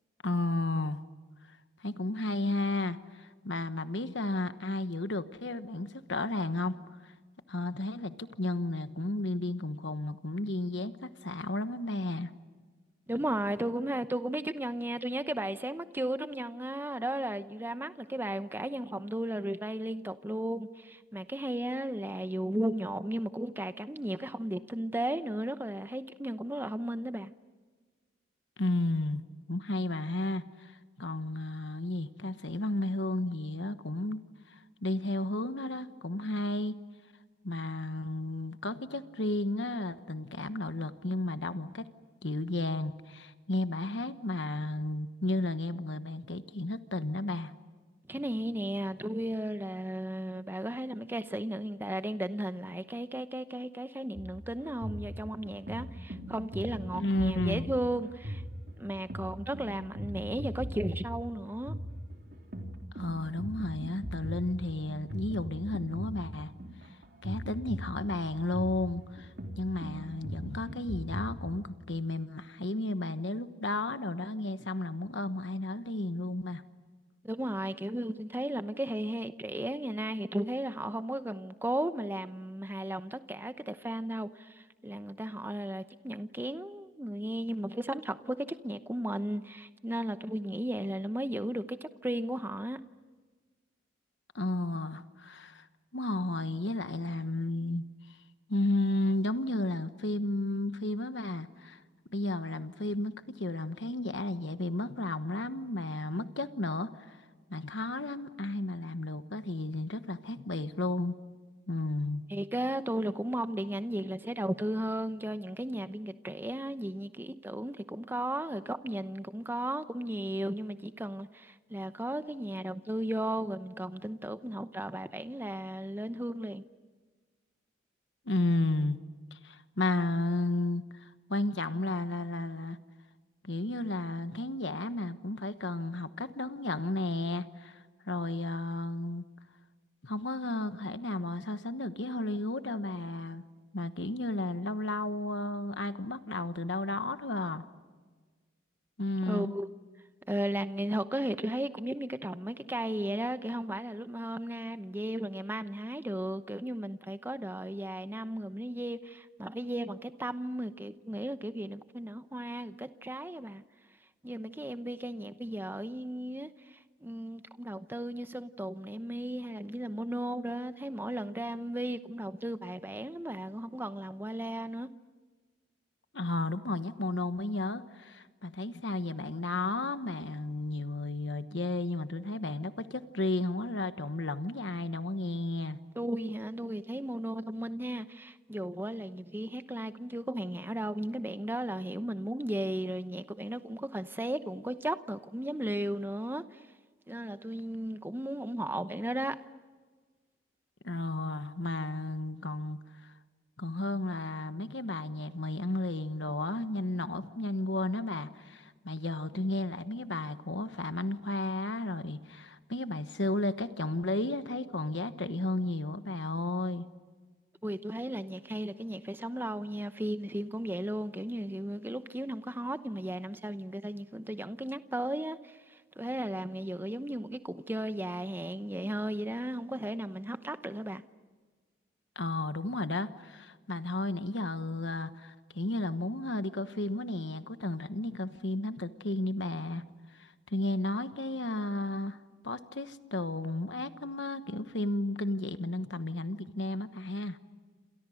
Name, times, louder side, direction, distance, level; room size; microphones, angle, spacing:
voice 1, 0.2-1.0 1.8-6.8 7.0-7.1 7.5-12.3 28.6-29.2 29.5-34.2 34.5-36.7 37.4-41.8 42.2-47.5 56.9-57.7 62.9-66.5 67.2-69.3 69.6-76.6 94.3-95.7 95.9-97.8 98.5-101.8 102.1-107.2 107.5-111.2 111.7-112.2 128.3-129.0 129.3-132.8 133.4-139.2 140.0-143.4 143.7-147.7 149.0-149.6 176.1-185.8 200.8-202.8 203.6-216.8 232.2-239.8 240.2-242.2 242.4-247.4, left 2 dB, 65° left, 1.2 m, -33 dB
voice 2, 13.1-27.3 48.1-58.4 58.8-61.8 77.2-92.8 112.3-126.6 149.3-149.7 150.3-163.6 164.2-166.5 167.0-174.9 186.0-196.4 197.1-199.4 217.6-231.0, right 1 dB, 10° right, 0.8 m, -35 dB
sound 1, 54.2-71.4, equal, 55° right, 3.5 m, -40 dB
28.5 x 27.5 x 6.5 m
head